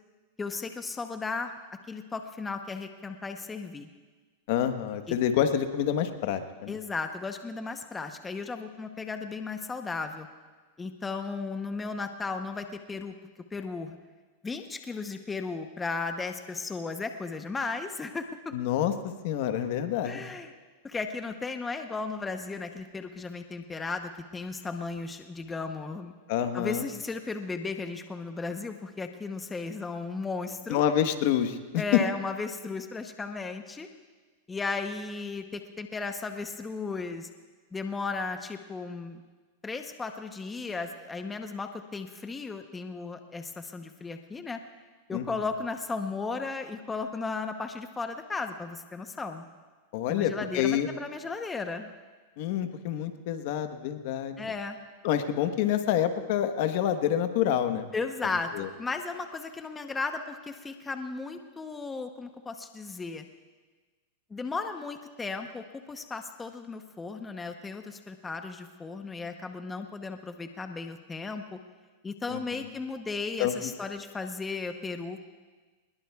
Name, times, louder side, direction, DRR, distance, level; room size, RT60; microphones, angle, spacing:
voice 1, 0.4-1.5 1.9-3.9 5.1-5.2 6.7-10.3 10.8-13.1 13.5-14.0 14.4-18.5 20.0-20.5 20.8-26.1 26.5-30.8 31.8-33.9 34.5-37.3 37.7-39.2 39.6-44.6 45.1-49.4 50.1-51.9 54.4-54.8 57.9-63.3 64.3-71.6 72.0-75.2, left 4 dB, 15° left, 6 dB, 0.8 m, -35 dB
voice 2, 4.5-6.8 18.5-18.9 19.2-20.2 26.3-26.8 30.7-31.6 45.1-45.3 49.9-50.9 52.4-54.5 55.0-57.9 58.5-58.7 72.3-72.4 73.4-73.7, left 10 dB, 60° left, 8 dB, 1.1 m, -27 dB
23.0 x 21.0 x 2.3 m, 1.4 s
supercardioid pair, 135°, 0 cm